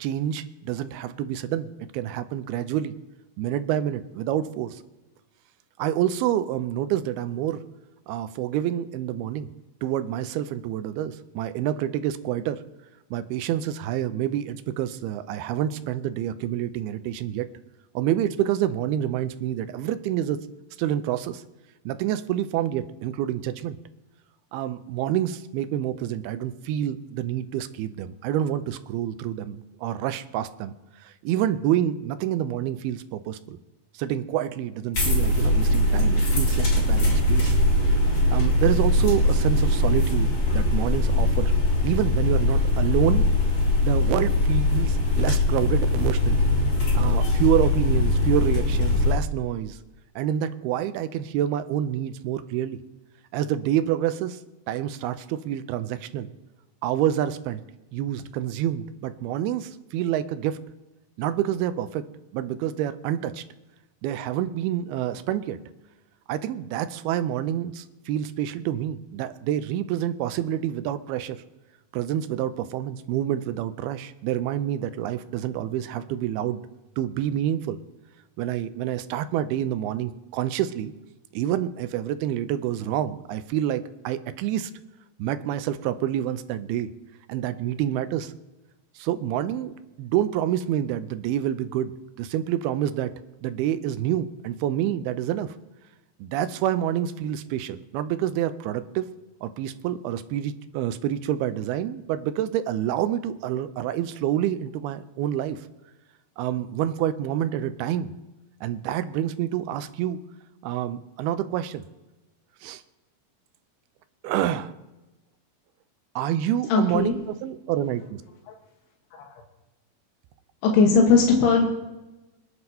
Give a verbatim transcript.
Change doesn't have to be sudden, it can happen gradually, minute by minute, without force. I also um, notice that I'm more uh, forgiving in the morning toward myself and toward others. My inner critic is quieter. My patience is higher. Maybe it's because uh, I haven't spent the day accumulating irritation yet. Or maybe it's because the morning reminds me that everything is is still in process. Nothing has fully formed yet, including judgment. Um, mornings make me more present. I don't feel the need to escape them. I don't want to scroll through them or rush past them. Even doing nothing in the morning feels purposeful. Sitting quietly doesn't feel like you know wasting time. It feels like a balanced space. Um, there is also a sense of solitude that mornings offer. Even when you are not alone, the world feels less crowded emotionally. Uh, fewer opinions, fewer reactions, less noise. And in that quiet, I can hear my own needs more clearly. As the day progresses, time starts to feel transactional. Hours are spent, used, consumed, but mornings feel like a gift. Not because they are perfect, but because they are untouched. They haven't been uh, spent yet. I think that's why mornings feel special to me. That they represent possibility without pressure, presence without performance, movement without rush. They remind me that life doesn't always have to be loud to be meaningful. When I when I start my day in the morning consciously, even if everything later goes wrong, I feel like I at least met myself properly once that day, and that meeting matters. So morning don't promise me that the day will be good. They simply promise that the day is new, and for me that is enough. That's why mornings feel special, not because they are productive or peaceful or spirit, uh, spiritual by design, but because they allow me to ar- arrive slowly into my own life, um, one quiet moment at a time. And that brings me to ask you um, another question. Are you a morning Okay. person or a night person? Okay. So first of all,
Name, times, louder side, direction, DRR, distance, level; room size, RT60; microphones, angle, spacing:
voice 1, 0.0-3.0 3.4-4.8 5.8-7.6 8.1-9.5 9.8-12.6 13.1-17.5 18.0-20.4 20.8-21.4 21.9-23.8 24.5-30.7 31.0-33.6 33.9-37.6 37.9-38.0 38.3-41.5 41.8-43.3 43.8-46.4 46.9-49.8 50.2-52.8 53.3-54.4 54.7-56.3 56.8-57.6 57.9-60.6 61.2-62.1 62.3-63.4 64.0-65.6 66.3-71.4 71.9-76.6 77.0-77.8 78.4-80.9 81.3-84.7 85.2-86.9 87.3-88.3 89.0-91.9 92.2-93.1 93.4-95.5 96.2-99.1 99.4-105.6 106.4-108.1 108.6-110.2 110.6-111.8 112.6-112.8 114.2-114.7 116.2-117.1 117.4-118.2, right 11 dB, 85° right, 11 dB, 2.6 m, -27 dB
sound 1, 34.9-49.1, left 1 dB, 35° left, 2.8 m, -21 dB
voice 2, 116.7-117.1 118.5-118.6 119.1-119.3 120.6-121.7, left 4 dB, 90° left, -1 dB, 3.5 m, -19 dB
26.5 x 9.7 x 2.8 m, 1.0 s
omnidirectional pair, 4.5 m